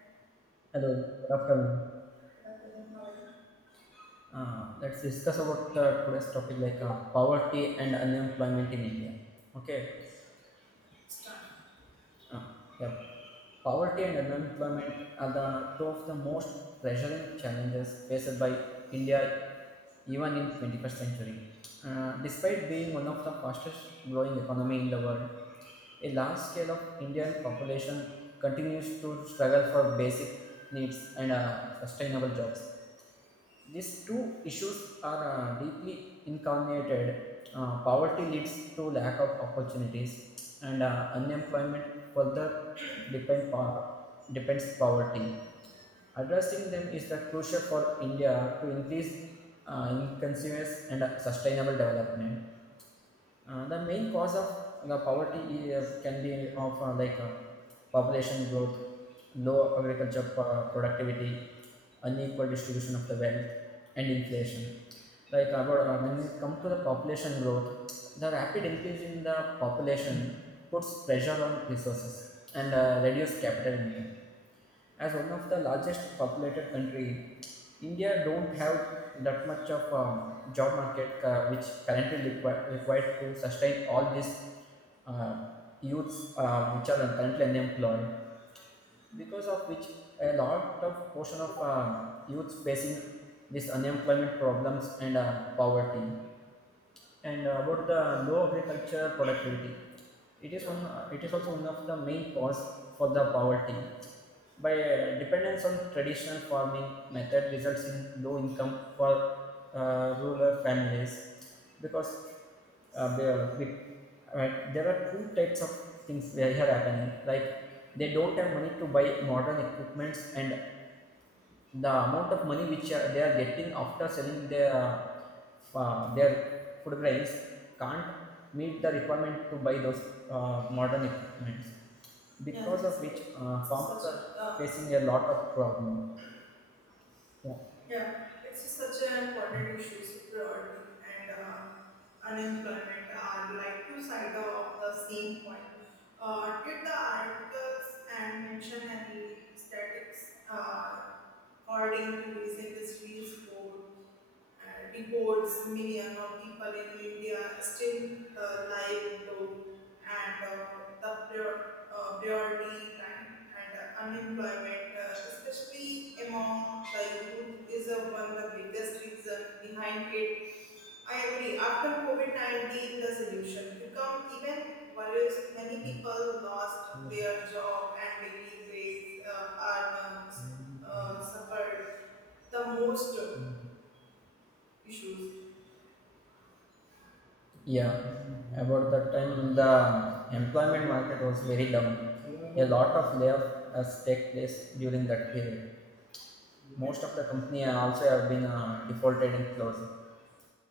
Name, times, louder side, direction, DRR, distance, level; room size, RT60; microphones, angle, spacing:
voice 1, 0.7-1.8 3.3-3.4 3.9-9.1 9.6-9.9 11.2-11.4 12.2-16.5 16.8-18.6 18.9-19.3 20.1-21.4 21.8-28.1 28.4-30.3 30.7-32.5 33.7-36.0 36.3-37.1 37.5-40.1 40.6-41.9 42.1-42.6 43.1-43.8 44.3-45.3 46.1-49.1 49.7-52.4 53.5-54.5 54.8-57.3 57.9-58.8 59.3-61.4 62.0-63.4 64.0-65.0 65.3-70.3 70.7-74.1 75.0-77.2 77.8-78.8 79.1-84.3 85.1-85.4 85.8-88.1 89.1-89.8 90.2-92.0 92.3-93.0 93.5-96.2 97.2-99.7 100.4-102.6 103.0-103.9 104.6-109.2 109.7-111.2 111.8-112.1 112.9-113.7 114.3-115.7 116.1-117.5 117.9-120.6 121.7-125.0 125.7-126.4 126.9-127.3 127.8-128.1 128.5-130.0 130.3-131.7 132.4-134.2 134.6-136.0 137.4-137.6 139.5-139.6 165.1-165.2 166.8-167.0 170.8-170.9 175.8-176.0 176.9-177.1 180.4-180.8 183.4-183.5 187.6-195.6 196.1-196.2 196.6-199.8, equal, ahead, -3 dB, 0.5 m, -31 dB
voice 2, 2.6-3.2 11.2-11.4 31.0-31.1 31.6-31.8 42.8-43.0 99.2-99.5 100.6-101.0 132.5-133.2 133.7-134.6 136.2-136.3 137.9-138.1 138.4-140.7 141.0-141.6 142.2-145.6 146.2-147.8 148.1-149.3 149.7-150.0 150.5-151.0 151.7-153.8 154.6-159.5 160.0-161.6 161.9-170.3 171.1-174.7 174.9-176.7 177.1-180.2 180.8-181.8 182.5-183.3 184.9-185.2 196.8-197.0, equal, 35° right, -7 dB, 2.4 m, -37 dB
11.0 x 4.2 x 4.2 m, 1.5 s
head